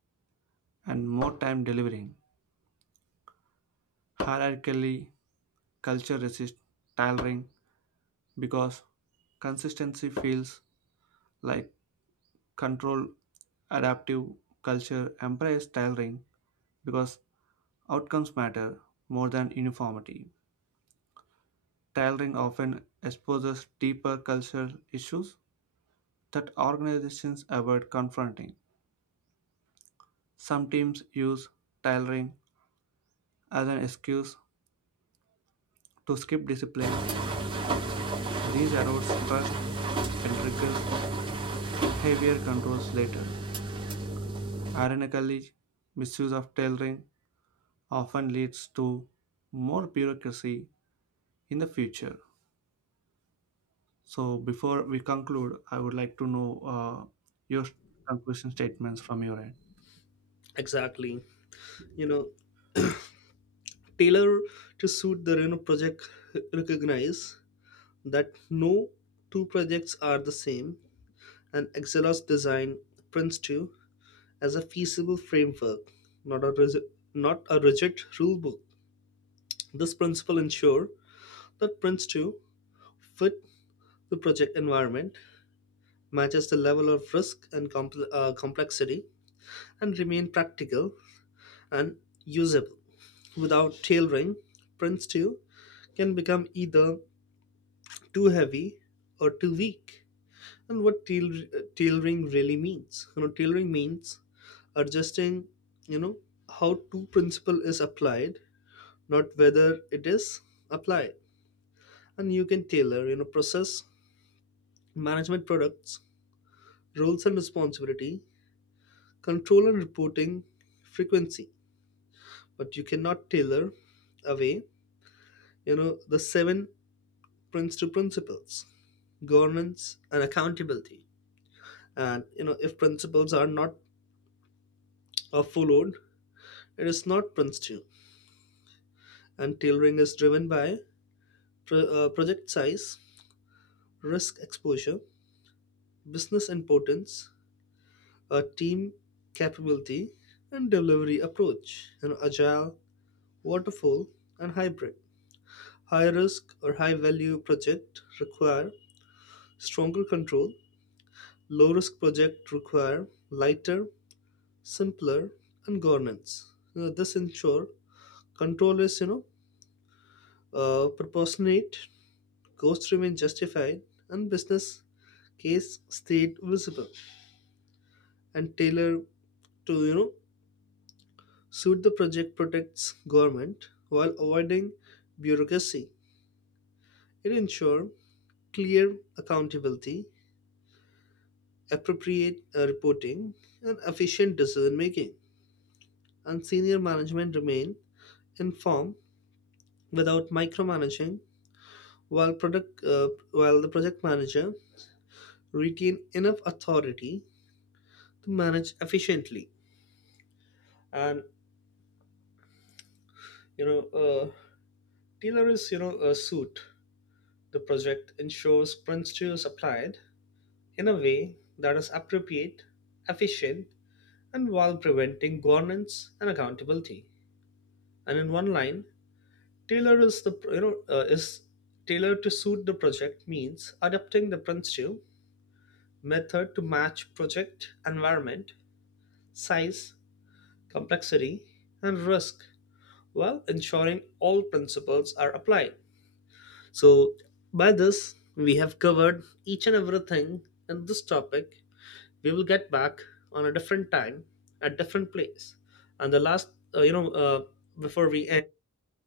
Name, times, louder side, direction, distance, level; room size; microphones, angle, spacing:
voice 1, 0.9-2.1 4.2-5.1 5.8-6.5 7.0-7.4 8.4-8.8 9.4-10.6 11.4-11.7 12.6-13.1 13.7-14.3 14.6-16.2 16.8-17.1 17.9-18.8 19.1-20.3 21.9-25.3 26.3-28.5 30.4-31.5 31.8-32.3 33.5-34.3 36.1-37.0 38.4-39.5 40.2-40.8 41.9-43.4 44.7-45.5 46.0-47.0 47.9-49.0 49.5-50.7 51.5-52.2 54.2-57.1 57.5-57.7 58.1-59.5 61.8-61.9, right 6 dB, 90° right, 0.3 m, -30 dB
sound 1, 1.2-2.1 4.2-4.6 7.2-7.6 10.2-10.6, left 2 dB, 75° left, 0.8 m, -37 dB
sound 2, 36.8-44.9, right 2 dB, 20° right, 0.4 m, -32 dB
voice 2, 60.6-61.2 61.6-62.3 62.7-63.1 64.0-67.4 68.0-68.9 69.3-70.7 71.2-72.8 73.1-73.7 74.4-75.8 76.2-76.8 77.1-78.6 79.7-80.9 81.2-82.3 83.2-83.3 84.2-85.1 86.1-89.0 89.5-90.9 91.4-91.9 92.3-92.6 93.4-94.4 94.8-95.3 96.0-97.0 97.9-98.7 99.2-99.7 100.4-104.1 104.4-105.4 105.9-106.2 106.5-108.3 108.8-110.4 110.7-111.1 112.2-113.8 115.0-116.0 117.0-118.2 119.3-120.4 120.9-121.5 122.2-123.7 124.2-124.6 125.7-126.7 127.5-128.6 129.2-130.8 131.6-133.7 135.3-136.0 136.4-137.8 139.4-140.8 141.7-143.0 144.0-145.0 146.1-147.3 148.3-148.9 149.4-150.1 150.5-152.7 153.4-154.1 154.4-154.9 155.5-157.8 158.1-158.7 159.3-160.5 161.2-163.1 163.3-163.9 164.7-165.3 165.7-166.4 166.8-167.7 168.4-169.2 170.5-171.9 172.6-173.8 174.1-174.8 175.4-177.1 178.3-179.0 179.7-180.1 181.5-183.5 183.9-184.7 185.2-185.9 187.2-187.9 188.5-189.0 189.3-190.0 191.7-193.3 193.6-195.1 196.3-197.7 198.4-198.9 199.9-201.2 201.7-204.5 205.2-207.2 208.3-209.4 210.9-211.2 213.2-214.3 215.2-216.7 217.5-220.0 220.8-222.5 223.1-223.6 224.3-227.0 228.1-228.8 229.7-231.4 231.9-235.0 236.0-238.4 239.4-239.9 240.7-241.4 241.8-242.3 243.1-245.7 246.5-247.1 247.5-250.4 250.7-251.4 251.8-254.2 254.6-255.5 256.0-256.4 256.7-257.4 257.8-258.4, left 3 dB, 50° left, 0.3 m, -27 dB
2.4 x 2.0 x 2.8 m
head